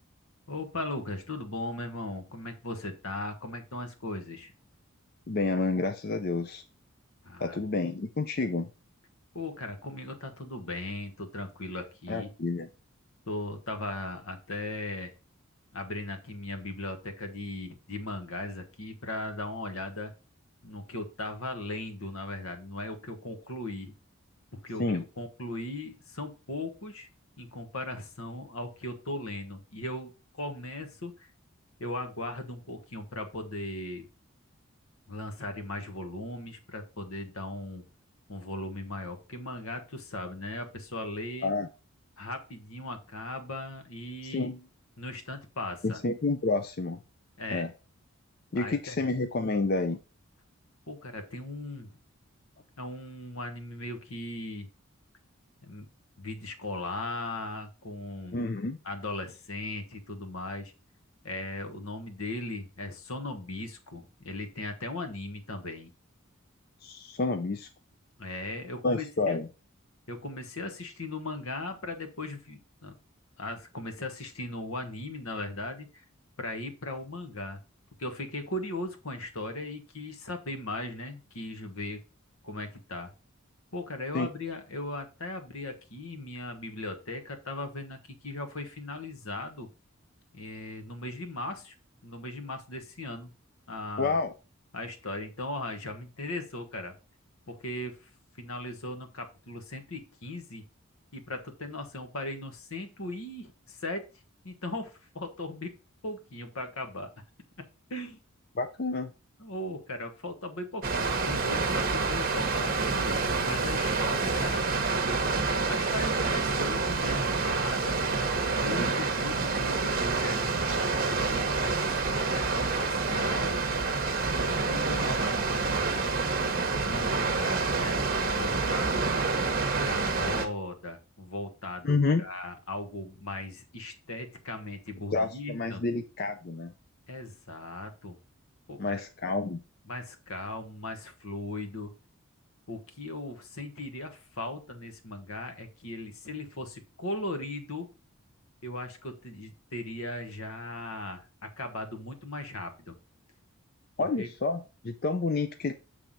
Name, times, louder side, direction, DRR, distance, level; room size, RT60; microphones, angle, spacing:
voice 1, 0.5-4.5 7.2-7.6 9.3-12.3 13.3-15.1 15.7-20.1 20.6-24.0 24.6-27.1 27.4-31.3 31.8-34.1 35.1-37.8 38.3-41.5 42.2-44.5 45.0-46.0 47.4-47.7 48.5-49.0 50.9-52.0 52.8-54.7 55.6-55.9 56.2-58.4 58.8-60.7 61.2-65.9 68.2-69.4 70.1-73.0 73.4-76.0 76.4-77.6 78.0-82.0 82.4-83.1 83.7-89.7 90.3-91.8 92.0-93.3 93.7-94.2 94.7-96.9 97.5-98.1 98.4-100.6 101.1-104.0 104.4-105.7 106.0-107.1 107.9-108.2 109.4-114.7 115.7-118.2 118.5-123.5 124.4-126.0 126.7-129.1 129.8-135.8 137.1-138.2 138.7-139.1 139.9-141.9 142.7-147.9 148.6-152.9 154.2-154.3, left 2 dB, 80° left, 7 dB, 1.3 m, -38 dB
voice 2, 5.3-6.6 7.4-8.7 12.1-12.7 24.8-25.0 41.4-41.7 44.3-44.6 45.8-47.0 47.5-47.7 48.5-50.0 58.3-58.8 66.8-67.7 68.8-69.5 84.1-84.3 94.0-94.3 108.6-109.1 118.8-118.9 125.0-125.2 131.8-132.2 135.1-136.7 138.8-139.6 154.0-155.7, left 3 dB, 45° left, 7 dB, 0.4 m, -29 dB
Water, 110.8-130.5, right 4 dB, 40° right, 0.9 m, -28 dB
7.3 x 3.4 x 5.2 m, 0.32 s
head